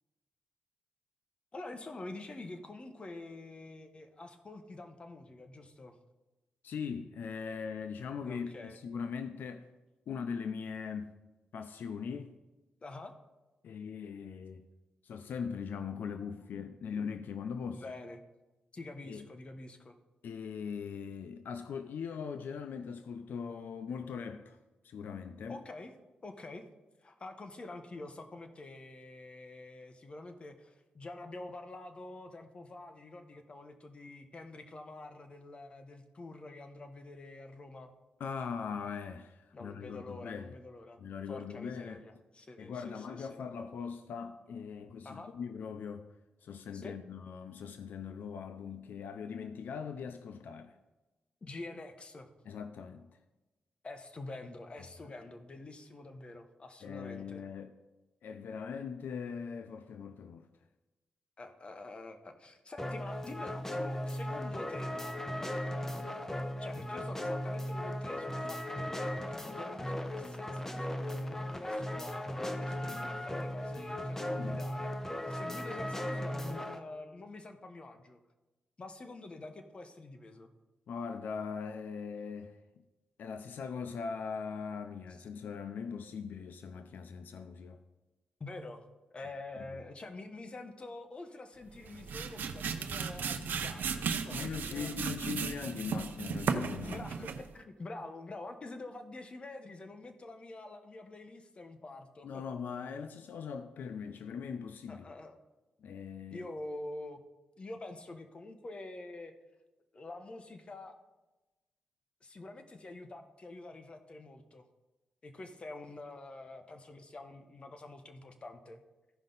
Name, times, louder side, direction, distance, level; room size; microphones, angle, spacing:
voice 1, 1.5-6.0 8.2-8.8 12.8-13.1 17.7-18.2 18.7-20.0 25.5-25.9 26.2-26.6 27.0-37.9 39.5-43.4 45.0-45.3 46.7-47.0 51.4-52.3 53.8-57.4 61.4-74.9 75.3-78.2 78.8-80.5 88.4-88.9 89.1-94.9 96.8-102.3 104.9-105.4 106.3-107.2 107.6-109.3 109.9-110.9 112.2-114.7 115.2-118.8, left 2 dB, 35° left, 1.1 m, -47 dB
voice 2, 6.6-9.7 10.1-11.2 11.5-12.3 13.6-14.6 15.0-17.8 19.1-19.3 20.2-24.6 24.8-25.6 38.2-40.6 41.0-42.0 42.6-46.1 46.4-50.7 52.5-53.1 56.8-57.7 58.2-60.5 74.3-74.6 80.9-82.6 83.2-87.8 89.6-89.7 94.3-97.0 102.2-105.1 105.8-106.5, left 6 dB, 80° left, 0.5 m, -40 dB
sound 1, 62.8-76.8, left 1 dB, 15° left, 0.8 m, -37 dB
sound 2, 91.7-97.5, right 6 dB, 75° right, 0.7 m, -36 dB
15.0 x 5.3 x 3.9 m
cardioid pair, 95°, 3 cm